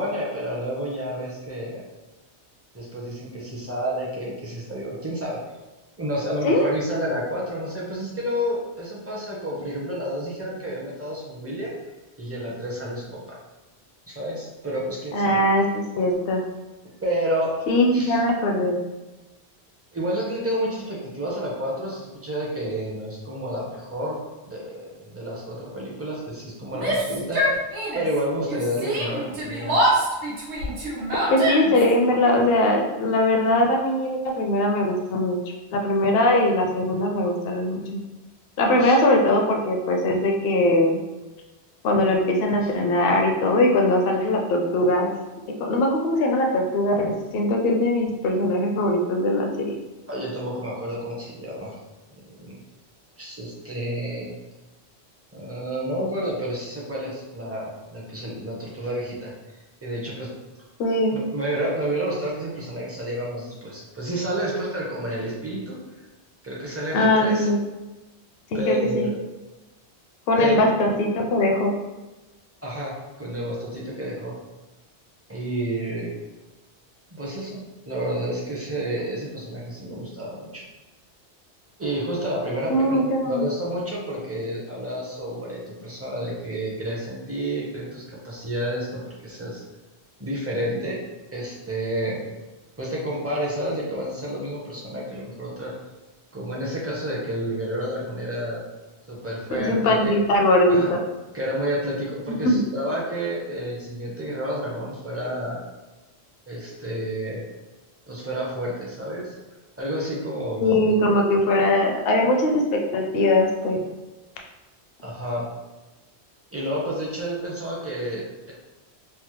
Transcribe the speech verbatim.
pone, pero luego ya ves que después dicen que sí sale, que, que sí está vivo, quién sabe. No sé, a lo ¿Sí? mejor ni sale la cuatro, no sé, pues es que luego eso pasa, como por ejemplo la dos dijeron que había matado a su familia y en la tres sale su papá, ¿sabes? Pero pues quién sabe. Ah, sí, es cierto. Pero Sí, ya me acordé. igual yo también tengo muchas expectativas a la cuatro, se escucha que no es como la mejor de, de las cuatro películas, que sí es como la más bonita, pero igual me You gustaría darle como una seem to be oportunidad. lost between two Que sí, mountains. sé, verla, o sea, la verdad a mí la primera me gusta mucho. La primera y la segunda me gustan mucho. La primera sobre todo porque pues es de que cuando lo empiezan a entrenar y todo, y cuando salen las tortugas, y cu- no me acuerdo cómo se llama la tortuga, pero siento que es de mis personajes favoritos de la serie. Ah, yo tampoco me acuerdo cómo se llama. Mm, Pues este. ah, no me acuerdo, pero sí sé cuál es la, la, que sal- la tortuga viejita. Y de hecho, pues me, Sí, me hubiera me hubiera gustado que ese personaje saliera más después. Pues sí sale después, pero como en el espíritu. Creo que sale en la ah, tres. sí, sí, creo que Pero. sí. Con el Pero. bastoncito que dejó. Ajá, con el bastoncito que dejó. Y. Pues eso. La verdad es que ese, ese personaje sí me gustaba mucho. Y justo la primera No, a película mí me también. gustó mucho porque habla sobre tu persona, de que crees en ti, crees en tus capacidades, no porque seas diferente, este, pues te compares, ¿sabes? De que vas a ser la misma persona que a lo mejor otra, como en ese caso de que el guerrero dragón era súper Es un fuerte, que, pandita gordito. ajá, que era muy atlético, porque se esperaba que el siguiente guerrero dragón fuera, este, pues fuera fuerte, ¿sabes? Algo así como, Sí, como que fuera, hay muchas expectativas, pues. ajá. Y luego, pues de hecho, él pensaba que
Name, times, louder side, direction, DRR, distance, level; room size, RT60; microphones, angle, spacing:
voice 1, 0.0-1.8 2.7-5.4 6.0-11.7 12.2-13.4 14.1-15.4 17.0-17.6 17.9-18.2 19.9-24.2 24.5-27.4 27.9-29.8 38.8-39.0 50.1-51.8 52.2-52.6 53.2-54.3 55.3-59.3 59.8-60.3 61.1-65.8 66.4-67.5 68.5-69.2 70.4-70.6 72.6-74.4 75.3-76.1 77.1-80.6 81.8-89.6 90.2-91.0 91.3-92.3 92.8-95.7 96.3-98.6 99.1-100.1 100.7-100.9 101.3-105.6 106.5-107.4 108.1-109.3 109.8-111.1 115.0-115.5 116.5-118.5, right 1 dB, 20° right, -5 dB, 0.5 m, -30 dB
voice 2, 15.1-16.4 17.7-18.8 31.3-35.4 35.7-38.0 38.6-41.0 41.8-45.1 45.6-49.7 60.8-61.2 66.9-67.6 68.5-69.1 70.3-71.7 82.7-83.5 99.5-101.0 102.3-102.6 110.6-113.8, left 1 dB, 65° left, 1 dB, 0.7 m, -21 dB
Yell, 26.7-28.2 28.5-31.9, right 1 dB, 90° right, 1.1 m, -25 dB
3.3 x 2.0 x 2.9 m, 1.1 s
omnidirectional pair, 1.1 m